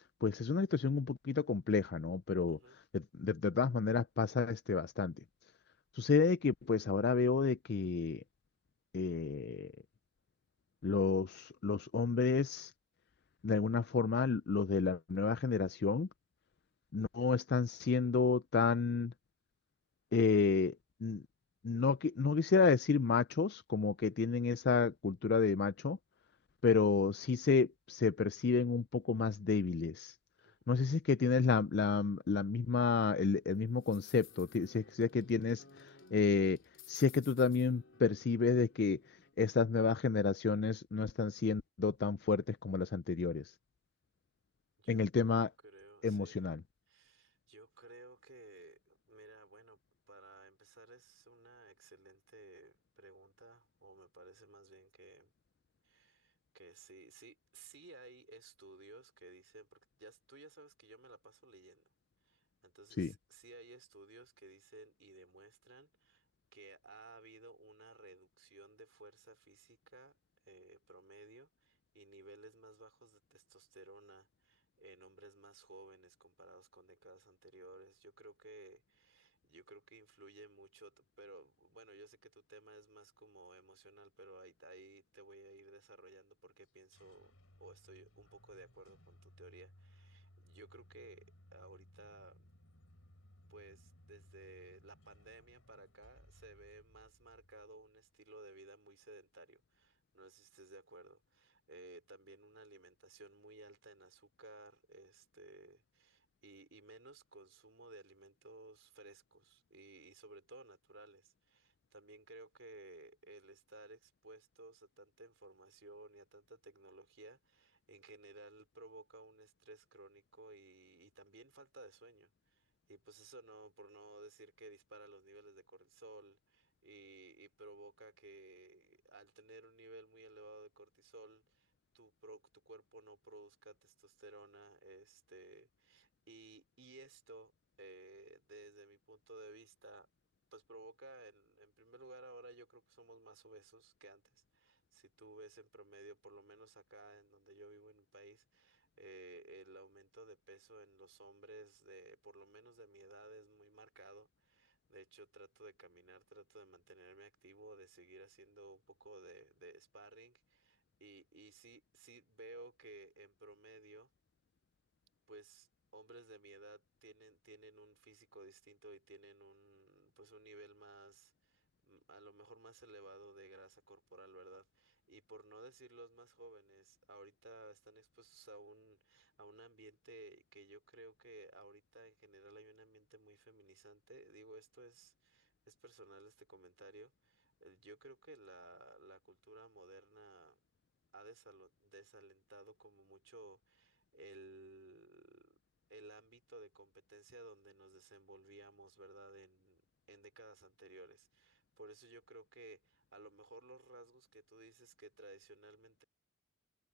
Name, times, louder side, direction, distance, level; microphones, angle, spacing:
voice 1, 0.2-2.6 2.9-5.2 5.9-8.2 8.9-9.7 10.8-12.7 13.4-16.1 16.9-19.1 20.1-21.2 21.6-26.0 26.6-30.2 30.7-36.6 36.9-43.5 44.9-45.5 46.0-46.6 63.0-63.1, left 5 dB, 50° left, 0.4 m, -31 dB
voice 2, 30.4-31.0 44.8-45.1 45.6-46.4 46.9-49.8 50.1-55.3 55.8-61.8 62.2-66.3 66.5-70.2 70.5-87.3 87.6-91.2 91.5-92.4 93.5-137.5 137.8-140.1 140.5-164.1 165.3-165.7 165.9-190.6 191.1-195.6 195.9-199.8 200.1-206.0, right 2 dB, 65° right, 3.8 m, -57 dB
sound 1, 33.5-39.3, left 6 dB, 65° left, 3.1 m, -58 dB
sound 2, 86.6-98.3, equal, 85° left, 4.7 m, -64 dB
head